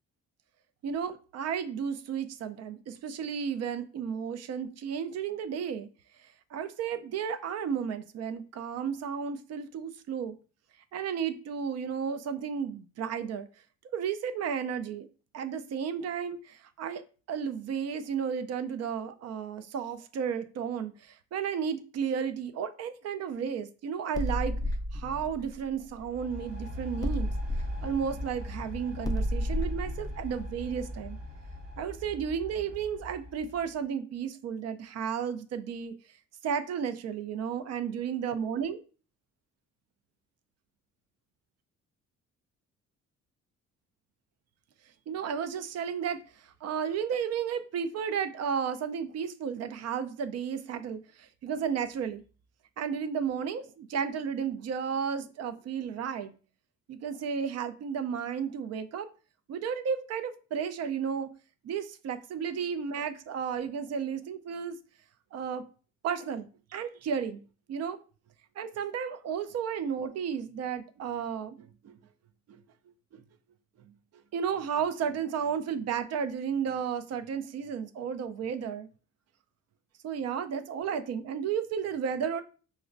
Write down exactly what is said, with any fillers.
You know, I do switch sometimes, especially when emotion change during the day. I would say there are moments when calm sounds feel too slow and I need to, you know, something brighter to reset my energy. At the same time, I always, you know, return to the uh, softer tone when I need clarity or any kind of rest. You know, I like how different sound meet different needs, almost like having conversation with myself at the various time. I would say during the evenings, I prefer something peaceful that helps the day settle naturally, you know, and during the morning, you know, I was just telling that uh, during the evening, I prefer that uh, something peaceful that helps the day settle, you can say naturally. And during the mornings, gentle rhythm just uh, feel right. You can say helping the mind to wake up without any kind of pressure, you know. This flexibility makes, uh, you can say, listening feels uh, personal and caring, you know. And sometimes also I notice that. Uh, you know how certain sound feel better during the certain seasons or the weather. So yeah, that's all I think. And do you feel that weather or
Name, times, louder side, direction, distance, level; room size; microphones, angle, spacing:
voice 1, 0.8-5.9 6.5-10.3 10.9-13.5 13.9-15.1 15.3-17.0 17.3-24.6 24.9-27.3 27.8-31.2 31.8-35.9 36.4-38.8 45.1-52.2 52.8-56.3 56.9-59.1 59.5-61.3 61.6-64.8 65.3-65.7 66.0-67.4 67.7-68.0 68.6-72.0 72.5-72.6 73.1-73.2 74.3-78.9 80.0-82.4, right 7 dB, 60° right, 0.4 m, -33 dB
sound 1, 24.1-26.5 27.0-31.7, equal, 15° left, 0.4 m, -33 dB
sound 2, 26.0-33.7, left 1 dB, 30° right, 0.9 m, -41 dB
4.9 x 2.1 x 2.5 m
cardioid pair, 90°, 30 cm